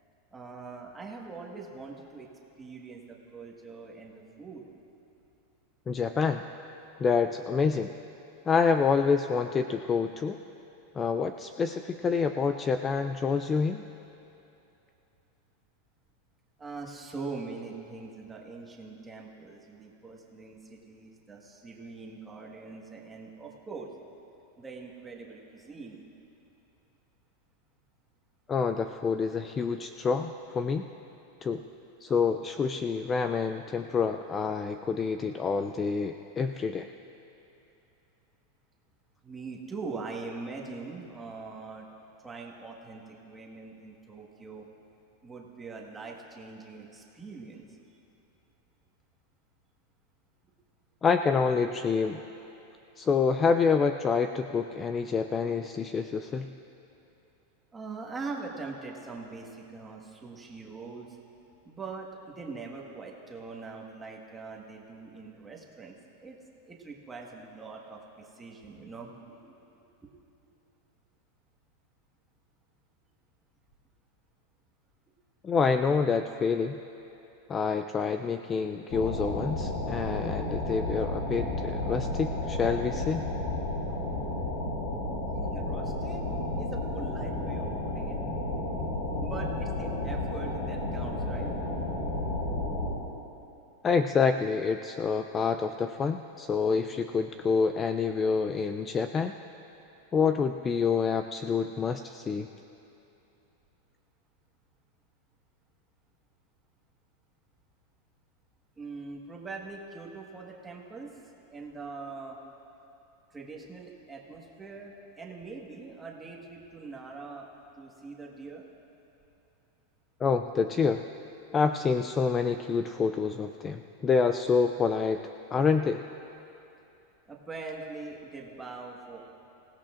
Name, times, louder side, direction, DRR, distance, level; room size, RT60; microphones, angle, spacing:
voice 1, 0.3-2.3 2.6-4.6 16.6-23.9 24.6-26.0 39.2-41.9 42.2-44.7 45.2-47.8 57.7-61.2 61.6-66.4 66.7-69.6 85.3-86.2 86.5-88.2 89.2-91.5 108.8-111.1 111.5-112.4 113.3-117.5 117.8-118.7 127.3-129.2, right 4 dB, 10° right, -1 dB, 1.5 m, -42 dB
voice 2, 5.9-6.4 7.0-7.9 8.5-10.4 11.0-13.8 28.5-30.9 31.4-31.6 32.0-36.9 51.0-52.2 53.0-56.5 75.4-76.8 77.5-83.3 93.8-99.3 100.1-102.5 120.2-121.0 121.5-125.2 125.5-126.0, left 5 dB, 15° left, 8 dB, 0.3 m, -27 dB
sound 1, 78.9-92.9, left 2 dB, 65° left, 4.4 m, -32 dB
26.0 x 17.0 x 2.5 m, 2.9 s
supercardioid pair, 165°, 0 cm